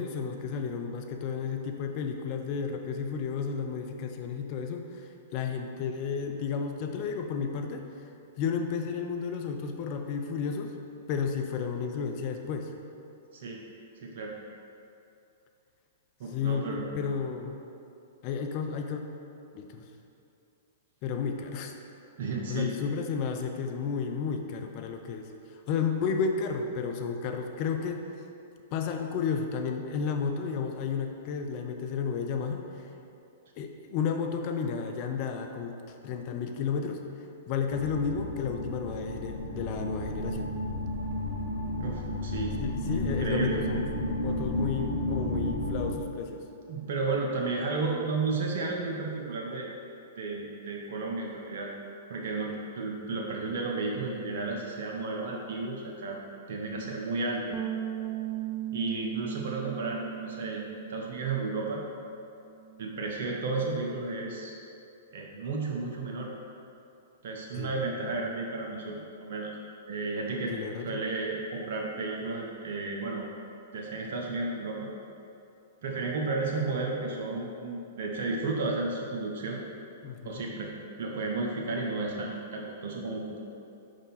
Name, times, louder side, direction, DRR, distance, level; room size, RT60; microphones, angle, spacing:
voice 1, 0.0-8.1 8.4-10.7 11.1-12.7 16.3-17.6 18.2-19.0 19.5-19.8 21.0-21.7 22.5-28.0 28.7-32.9 33.6-37.0 37.5-40.5 42.6-43.8 44.1-46.4 67.5-67.7 70.5-71.0 80.0-80.4, left 6 dB, 45° left, 5 dB, 0.7 m, -32 dB
voice 2, 13.3-13.6 14.0-14.3 16.2-16.9 22.2-22.7 41.8-42.6 43.1-43.6 46.7-49.7 50.2-51.7 52.1-56.2 56.5-57.6 58.7-60.6 60.9-61.8 62.8-64.5 65.1-66.3 67.2-69.6 69.9-70.5 70.8-73.3 73.7-74.9 75.8-79.6 80.2-80.7 81.0-83.4, right 3 dB, 65° right, -1 dB, 0.8 m, -33 dB
sound 1, 37.7-45.9, left 1 dB, 70° left, 1.5 m, -32 dB
Bass guitar, 57.5-63.8, right 12 dB, 20° right, 0.4 m, -38 dB
6.4 x 5.1 x 4.1 m, 2.7 s
hypercardioid pair, 115°, 0 cm